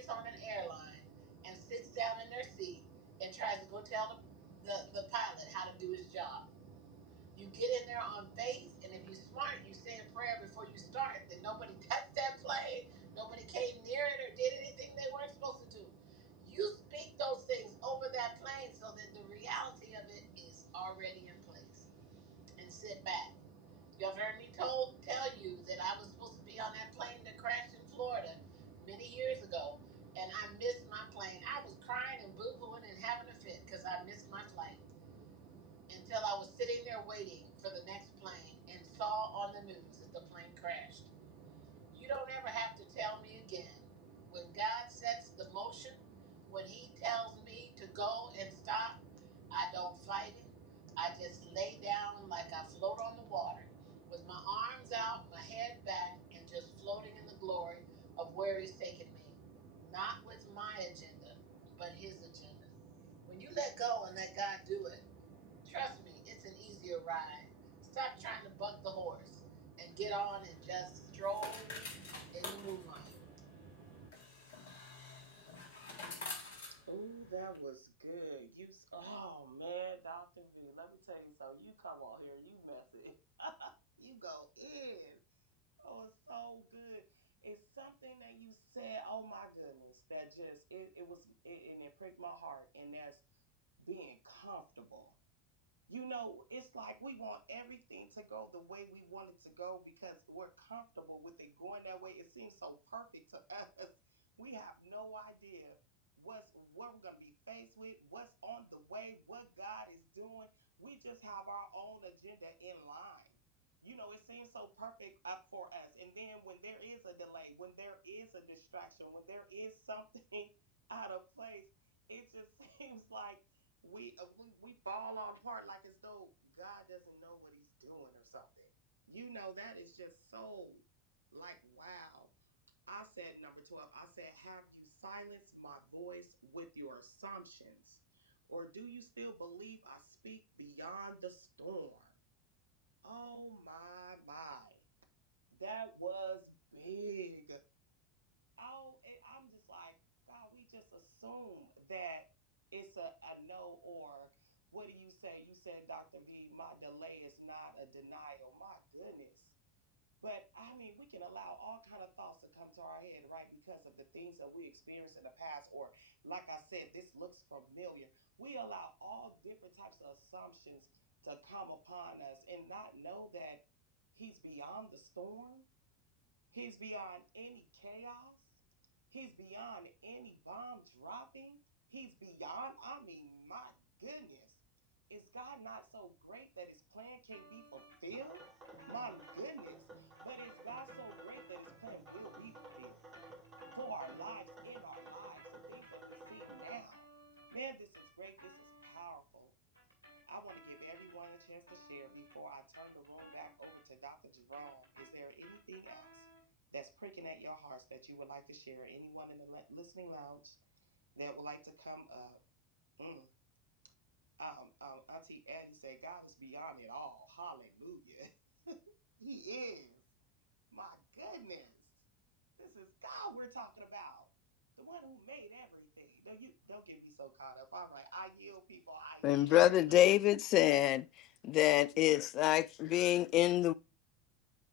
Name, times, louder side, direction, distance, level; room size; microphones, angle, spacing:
voice 1, 0.0-74.1, right 5 dB, 60° right, 1.8 m, -42 dB
sound 1, 69.9-77.6, left 3 dB, 65° left, 1.8 m, -49 dB
voice 2, 76.9-83.7 84.0-85.2 85.8-87.0 87.4-93.2 93.9-95.1 95.9-103.9 104.4-105.8 106.2-110.5 110.8-113.3 113.8-120.0 120.3-120.5 120.9-121.6 122.1-123.4 123.8-128.7 129.1-130.8 131.3-132.3 132.9-142.1 143.0-144.8 145.5-147.6 148.6-149.9 150.3-152.2 152.7-154.3 154.7-159.5 160.2-170.9 171.2-173.6 174.2-175.6 176.5-178.4 179.1-181.6 181.9-184.5 185.1-188.4 188.9-193.1 193.7-197.0 197.5-199.5 200.3-206.3 206.7-210.6 211.2-212.4 213.0-213.3 214.4-218.3 218.7-218.8 219.2-220.0 220.7-221.8 222.6-224.2 224.8-229.8 231.7-231.8, right 3 dB, 80° right, 0.7 m, -48 dB
sound 2, 187.3-189.4 190.1-194.5 194.8-199.0 199.7-204.1 204.4-206.5, equal, 85° left, 2.0 m, -60 dB
sound 3, 188.1-196.8, right 2 dB, 35° right, 2.9 m, -55 dB
voice 3, 229.2-231.1 231.4-233.7, left 14 dB, 45° left, 0.3 m, -27 dB
8.2 x 4.6 x 3.2 m
figure-of-eight pair, 75°, 0 cm